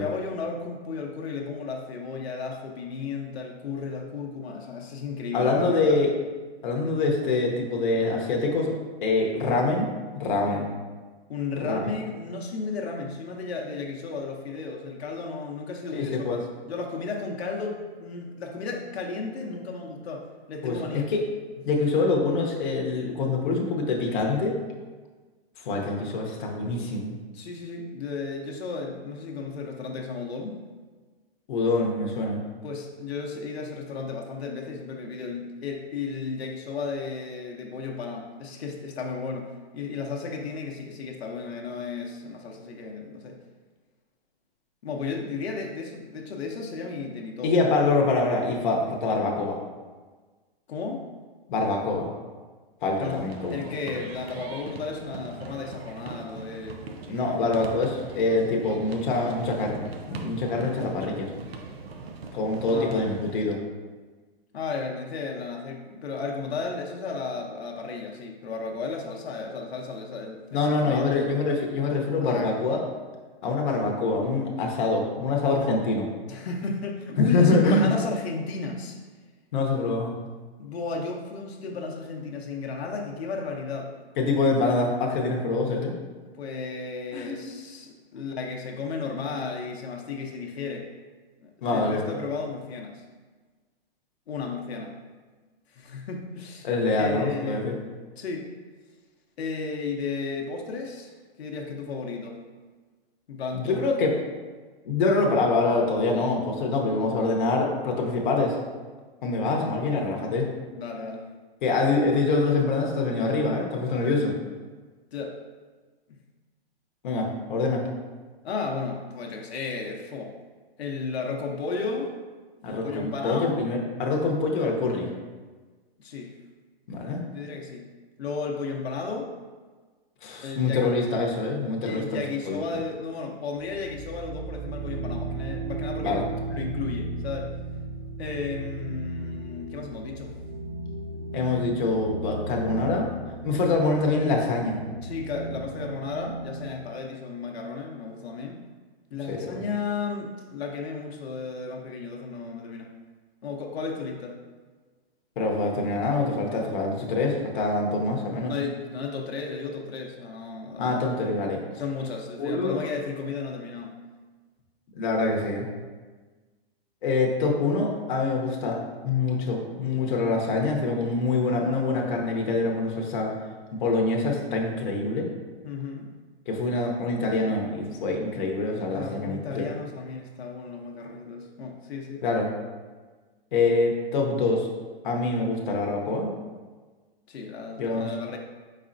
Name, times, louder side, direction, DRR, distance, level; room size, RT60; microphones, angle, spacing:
voice 1, 0.0-6.0 11.3-21.1 27.3-30.6 32.6-43.4 44.8-47.5 50.7-51.0 53.0-53.2 53.5-56.8 62.7-63.1 64.5-71.2 72.2-72.5 76.3-79.0 80.6-83.9 86.2-90.9 91.4-93.0 94.3-95.0 95.7-97.8 98.2-98.5 99.4-101.1 101.4-102.4 103.3-104.1 110.8-111.2 115.1-115.4 116.1-116.2 118.4-120.3 120.8-122.1 122.6-123.6 126.0-126.3 127.3-127.9 128.2-129.3 130.4-130.9 131.8-136.2 136.5-137.5 138.2-140.4 145.0-148.6 149.1-152.9 153.4-154.4 158.5-161.0 161.7-164.0 175.6-176.1 178.9-182.2 187.3-188.4, left 4 dB, 90° left, 1 dB, 0.7 m, -34 dB
voice 2, 5.3-6.1 6.6-8.7 9.0-9.9 10.2-10.6 11.5-11.9 15.9-16.4 20.6-21.2 21.7-24.6 25.6-27.1 31.5-32.4 47.4-49.6 51.5-52.1 52.8-53.6 57.1-61.3 62.3-63.6 70.5-72.8 73.4-76.1 77.2-77.9 79.5-80.1 84.2-86.0 87.1-87.3 91.6-92.0 96.6-97.7 103.5-104.1 104.8-108.6 109.2-110.5 111.6-114.3 117.0-117.8 122.6-125.1 126.9-127.2 130.2-132.6 136.0-136.2 141.3-143.1 143.4-144.8 149.3-149.6 155.4-158.5 160.8-161.6 162.4-162.8 165.0-165.7 167.0-168.8 169.0-173.3 173.8-175.3 176.5-179.7 182.2-182.5 183.5-184.7 185.0-186.4 187.8-188.1, left 3 dB, 55° left, 0 dB, 0.8 m, -25 dB
sound 1, 53.1-63.4, right 4 dB, 80° right, 0.7 m, -40 dB
sound 2, 133.5-146.7, right 2 dB, 35° right, 1.1 m, -35 dB
4.8 x 4.1 x 2.5 m, 1.4 s
hypercardioid pair, 160°, 31 cm